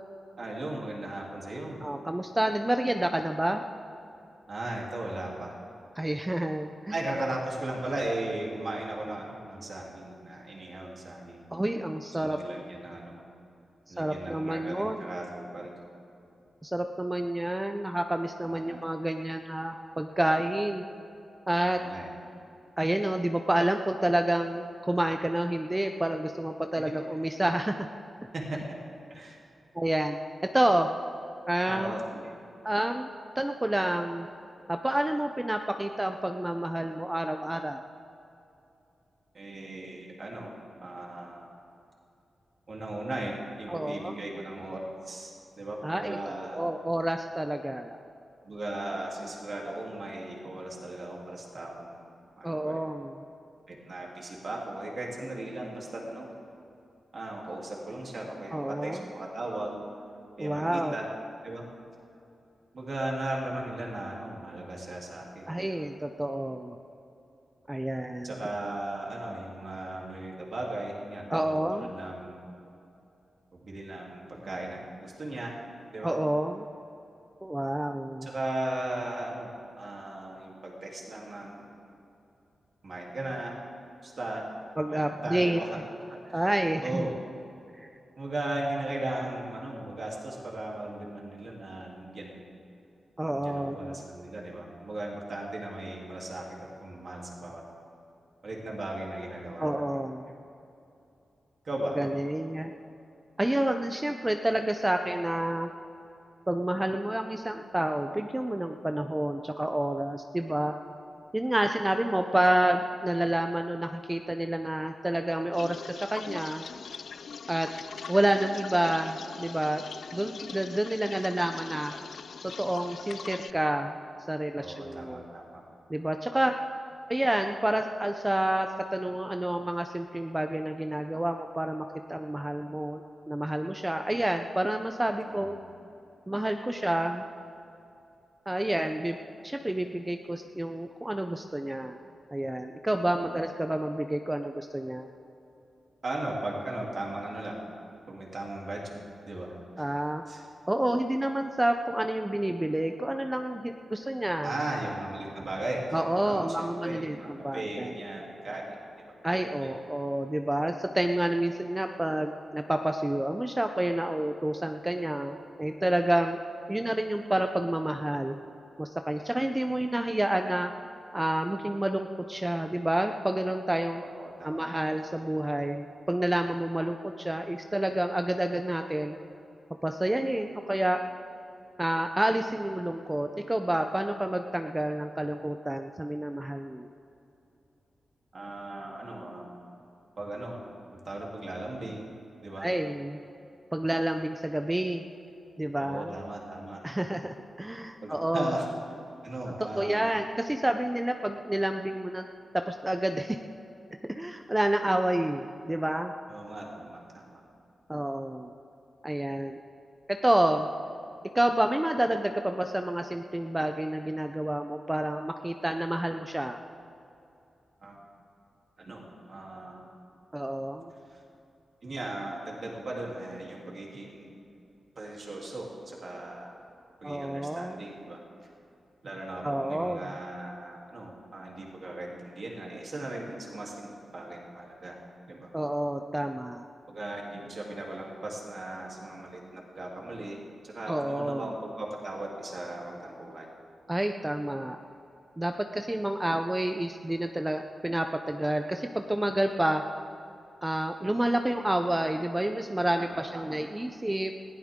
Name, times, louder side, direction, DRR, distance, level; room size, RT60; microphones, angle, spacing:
voice 1, 0.4-1.8 4.5-5.6 6.9-11.4 12.2-13.2 13.9-15.7 18.4-18.8 21.6-22.1 26.7-26.9 28.3-28.6 29.1-29.4 31.7-32.3 39.3-40.5 40.8-41.5 42.7-44.8 45.0-46.6 48.4-52.0 52.4-52.9 53.7-56.3 57.1-59.8 60.4-61.1 61.4-61.6 62.7-65.9 68.2-72.5 73.5-75.6 75.9-76.1 78.2-81.7 82.8-83.6 84.0-84.5 84.9-85.8 86.2-86.5 86.8-87.1 88.2-92.4 93.3-97.6 98.4-99.8 101.6-102.0 112.1-112.2 112.5-112.6 124.6-125.6 135.3-135.6 143.0-143.3 146.0-147.6 148.1-149.0 149.2-149.9 150.3-150.4 154.4-155.8 156.2-158.8 159.0-159.7 174.0-174.9 188.3-189.5 190.2-190.6 191.0-192.1 192.4-192.7 195.8-196.8 198.0-198.6 199.2-200.1 206.3-207.4 217.8-218.0 218.8-219.9 221.1-221.2 221.8-224.3 224.9-226.6 227.0-228.2 229.0-235.0 235.3-235.5 236.9-243.5 253.0-253.6, right 1 dB, 45° right, -2 dB, 3.0 m, -37 dB
voice 2, 1.8-3.6 6.0-7.0 11.5-12.4 13.9-15.0 16.6-20.8 21.5-21.8 22.8-27.8 29.7-30.2 30.5-30.9 31.5-31.9 32.6-33.1 33.4-34.3 34.7-37.8 43.7-44.1 45.8-46.2 46.5-48.0 52.4-53.2 58.5-59.0 60.4-61.0 65.5-66.8 67.7-68.3 71.3-71.9 76.0-76.6 77.4-78.3 84.8-85.6 86.3-87.1 87.8-87.9 93.2-94.0 99.6-100.3 102.0-102.7 103.4-105.7 106.5-110.7 111.3-116.6 117.5-117.7 118.1-119.8 120.1-121.9 122.4-124.0 124.3-125.3 125.9-126.5 127.1-133.0 133.3-135.6 136.3-137.2 138.5-142.0 142.3-145.1 149.8-150.2 150.7-154.5 155.9-157.9 159.2-166.4 166.7-168.3 168.8-170.7 171.1-174.0 174.4-179.2 179.8-181.0 181.8-186.9 192.6-193.2 193.7-195.0 195.6-196.1 196.8-198.6 199.8-202.2 202.5-203.4 204.1-206.1 207.9-208.5 209.0-209.6 210.2-210.7 211.3-216.6 220.3-220.9 227.0-227.8 229.4-230.2 235.5-236.7 240.9-241.5 243.9-244.8 245.4-249.8 250.6-254.3, right 1 dB, 10° right, 5 dB, 0.5 m, -29 dB
sound 1, 115.5-123.5, left 6 dB, 70° left, 0.3 m, -42 dB
20.5 x 16.0 x 3.7 m, 2.7 s
wide cardioid pair, 145°, 0 cm